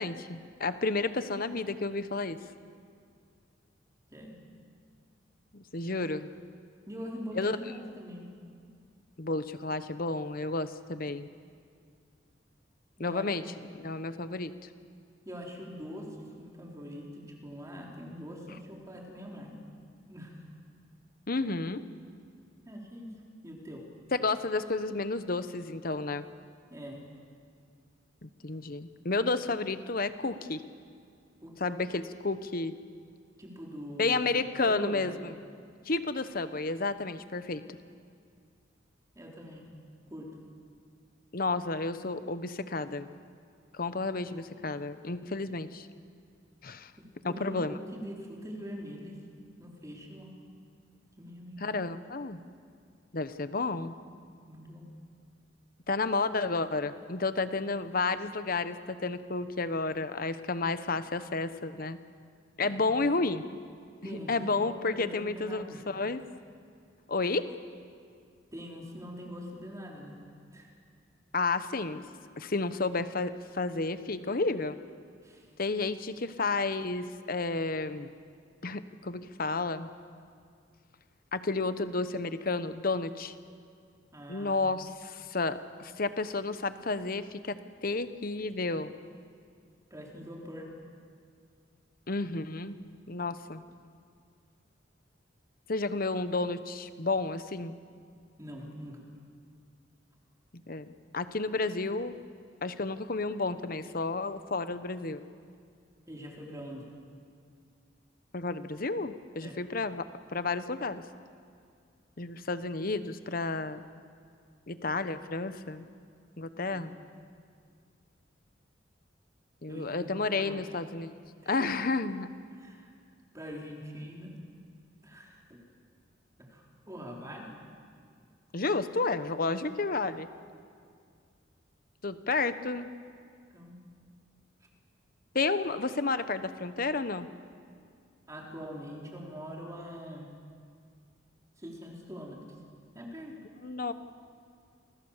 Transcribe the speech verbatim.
Gente, é a primeira pessoa na vida que eu ouvi falar isso. É. Juro. E eu gosto de bolo de Eu não... chocolate também. Bolo de chocolate é bom, eu gosto também. Novamente, é o meu favorito. E eu acho o doce favorito, tipo, ah, tem um doce e um chocolate meio amargo. Uhum. É, acho isso. E o teu? Você gosta das coisas menos doces, então, né? É. Entendi. Meu doce favorito é cookie. Sabe aqueles cookie Tipo bem do americano mesmo? Subway. Tipo do Subway, exatamente, perfeito. Eu também curto. Nossa, eu sou obcecada. Completamente obcecada. Infelizmente. É um Tem um problema. cookie de frutas vermelhas no feixe, ó. Que meu, Caramba, deve ser bom. muito bom. Tá na moda agora. Então tá tendo vários lugares, tá tendo cookie agora. Aí fica mais fácil acesso, né? É bom e ruim. Tem uns É que não bom tem porque tem gosto de muitas nada. opções. Oi? Tem uns que não tem gosto de nada, né? Ah, sim. Se não souber fa- fazer, fica horrível. Tem gente que faz. é, Como que fala? Aquele outro doce americano, donut. Ah, Nossa, se a pessoa não sabe fazer, fica terrível. parece um isopor. Uhum. Nossa. Você já comeu um donut bom assim? Não, nunca. Aqui no Brasil, acho que eu nunca comi um bom também, só fora do Brasil. Ele já foi pra onde? Pra fora do Brasil? Eu já fui pra, É. va- pra vários lugares. Já fui para Estados Unidos, pra Itália, França, Inglaterra. Eu, Eu eu já até fui morei nos pra, Estados Unidos. pra Argentina. Porra, vale? Justo, é, lógico que vale. Tudo perto. Então, Tem uma- Você mora perto da fronteira ou não? atualmente eu moro a seiscentos quilômetros. É perto. Não.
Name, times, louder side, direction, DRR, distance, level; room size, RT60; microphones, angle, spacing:
voice 1, 0.0-2.4 5.5-6.3 7.3-7.6 9.2-11.3 13.0-13.4 13.8-14.5 21.3-21.8 24.1-26.3 28.2-30.6 31.6-32.8 34.0-35.1 35.8-37.6 41.3-43.2 43.7-45.9 46.6-46.9 47.2-47.7 51.6-52.4 53.1-53.9 55.9-62.0 62.6-63.6 64.1-66.2 67.1-67.5 71.3-72.0 72.4-74.8 75.6-78.1 78.6-79.9 81.3-83.3 84.3-88.9 92.1-92.7 93.1-93.6 95.7-97.7 100.7-102.1 102.6-105.2 108.3-110.1 110.3-111.0 112.2-113.8 114.7-115.9 116.4-117.0 119.6-121.1 121.5-122.3 128.5-130.3 132.0-132.9 135.3-137.3 143.6-143.9, left 3 dB, 50° left, 11 dB, 1.0 m, -31 dB
voice 2, 6.9-8.3 13.0-13.3 15.3-19.6 20.1-20.5 22.7-23.1 23.4-23.9 26.7-27.0 31.4-31.6 33.4-35.1 39.2-39.7 40.1-40.4 47.0-49.2 49.6-50.4 51.2-51.7 54.5-54.9 62.6-62.8 64.0-65.8 68.5-70.2 70.5-70.7 75.2-75.5 84.1-84.6 89.9-90.7 98.4-99.0 106.1-106.9 109.4-109.6 116.5-116.9 119.7-120.6 121.4-121.6 122.5-122.9 123.3-124.4 125.0-125.6 126.4-127.6 129.0-129.1 133.5-133.8 134.6-134.7 138.3-140.3 141.6-142.5 142.9-143.4, equal, 15° right, -1 dB, 3.8 m, -43 dB
27.5 x 22.0 x 7.3 m, 2.2 s
head